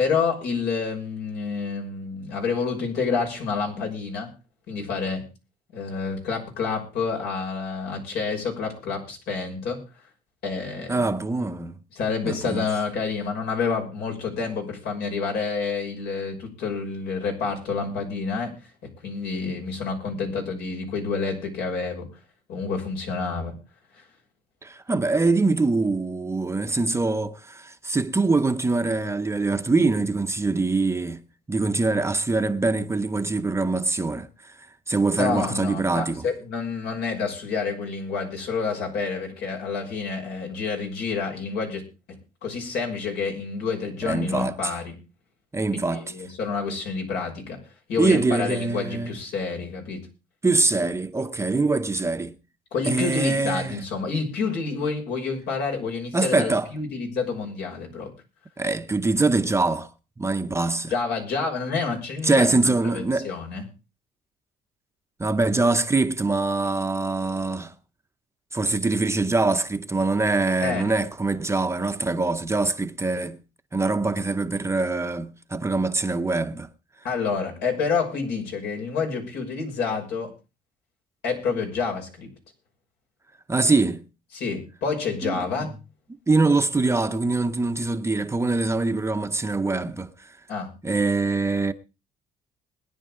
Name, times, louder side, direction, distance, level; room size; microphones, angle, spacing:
voice 1, 0.0-4.3 4.7-5.2 5.7-10.0 10.4-11.1 11.9-18.5 19.0-22.1 22.5-23.5 23.9-24.1 35.1-41.8 42.1-44.9 45.9-50.0 52.7-58.1 60.9-63.6 70.6-70.9 77.0-80.3 81.2-82.3 84.3-85.8 90.5-90.7, left 5 dB, 75° left, 6.1 m, -28 dB
voice 2, 10.9-11.8 12.2-12.7 24.6-31.2 31.5-36.3 44.1-44.7 45.5-46.0 48.0-49.2 50.4-52.4 52.9-53.8 56.1-56.7 58.6-59.9 60.2-60.9 62.2-63.3 65.2-67.7 68.5-73.4 73.7-76.7 83.5-84.0 85.2-85.7 86.3-90.4 90.8-91.7, right 3 dB, 15° right, 0.8 m, -24 dB
21.0 x 10.0 x 3.7 m
cardioid pair, 110°, 17 cm